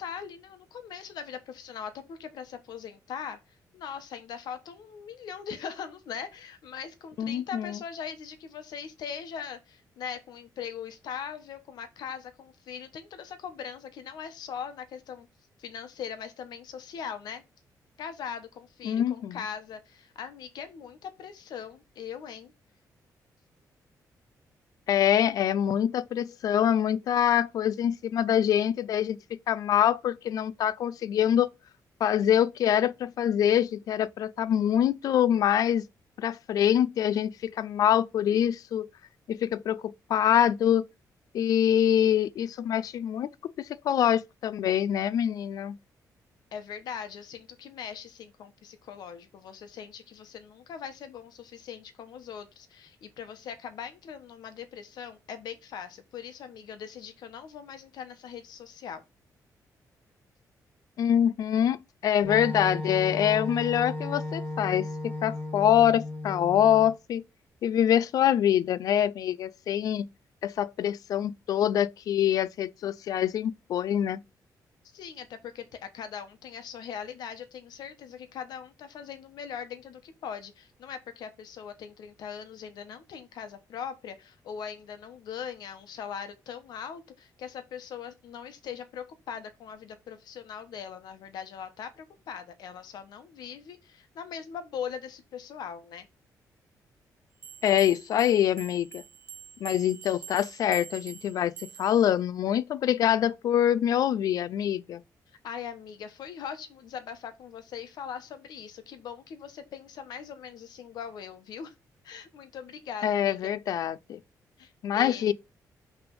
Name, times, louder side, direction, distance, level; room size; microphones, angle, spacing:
voice 1, 0.0-3.4 3.7-15.3 15.6-17.4 18.0-22.5 46.5-59.0 74.9-96.1 100.0-100.2 105.4-111.7 112.0-113.5 114.6-115.3, left 7 dB, 80° left, 1.2 m, -40 dB
voice 2, 7.2-7.8 18.8-19.4 24.9-29.2 29.5-31.5 32.0-35.8 36.2-38.9 39.3-40.8 41.3-45.7 61.0-61.8 62.0-67.2 67.6-70.0 70.4-74.2 97.6-99.0 99.6-105.0 113.0-114.2 114.8-115.3, left 10 dB, 60° left, 0.4 m, -25 dB
Wind instrument woodwind instrument, 62.2-66.9, left 2 dB, 25° left, 1.6 m, -35 dB
sound 1, 97.4-102.1, right 7 dB, 35° right, 0.7 m, -45 dB
5.8 x 3.4 x 5.3 m
wide cardioid pair, 180°, 7 cm